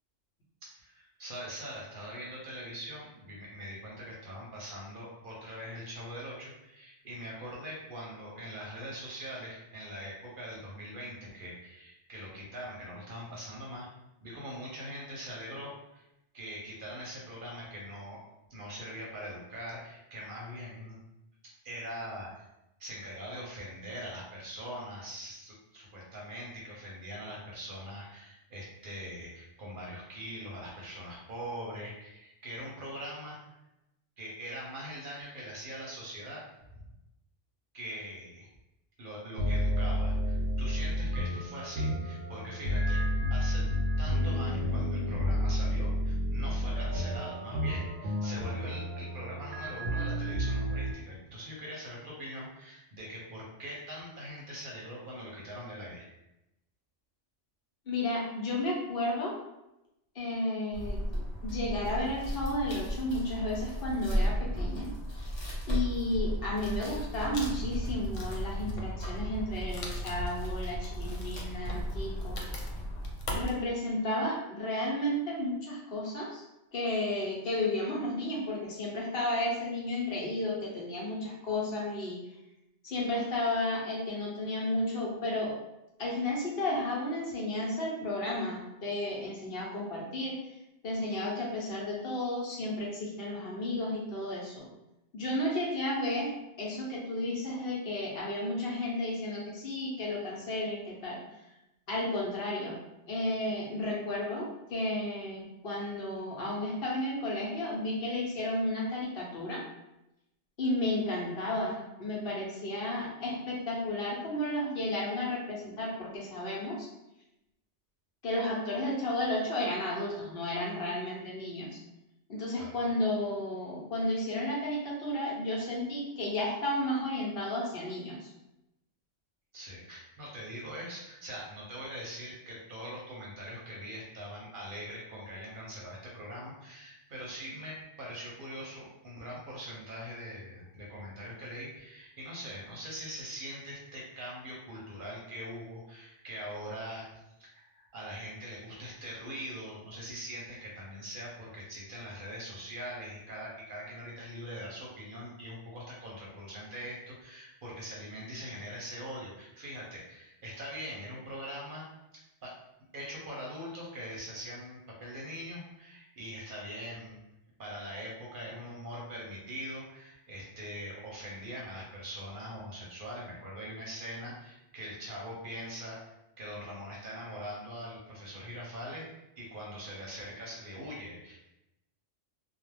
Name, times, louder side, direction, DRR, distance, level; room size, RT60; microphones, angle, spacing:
voice 1, 0.6-13.9 14.2-16.0 16.3-18.2 18.5-21.0 21.4-22.4 22.8-33.4 34.2-36.4 37.7-38.5 39.0-43.0 43.3-43.6 44.0-56.1 122.6-122.8 129.5-147.1 147.4-161.9 162.1-162.5 162.9-167.2 167.6-176.0 176.4-179.1 179.4-181.5, equal, 55° right, -4 dB, 0.7 m, -42 dB
sound 1, 39.4-50.9, equal, 90° right, 0.9 m, -30 dB
voice 2, 57.9-59.4 60.1-61.0 61.4-64.9 65.7-72.4 73.3-76.4 76.7-82.2 82.8-85.6 86.0-90.4 90.8-94.7 95.1-96.3 96.6-101.2 101.9-102.8 103.1-109.6 110.6-116.9 118.2-121.7 122.3-128.3, left 1 dB, 60° left, -3 dB, 0.8 m, -33 dB
sound 2, 60.7-73.1, equal, 30° left, 0.5 m, -35 dB
Wood, 67.3-73.5, equal, 85° left, 0.9 m, -37 dB
2.3 x 2.0 x 3.2 m, 0.90 s
omnidirectional pair, 1.3 m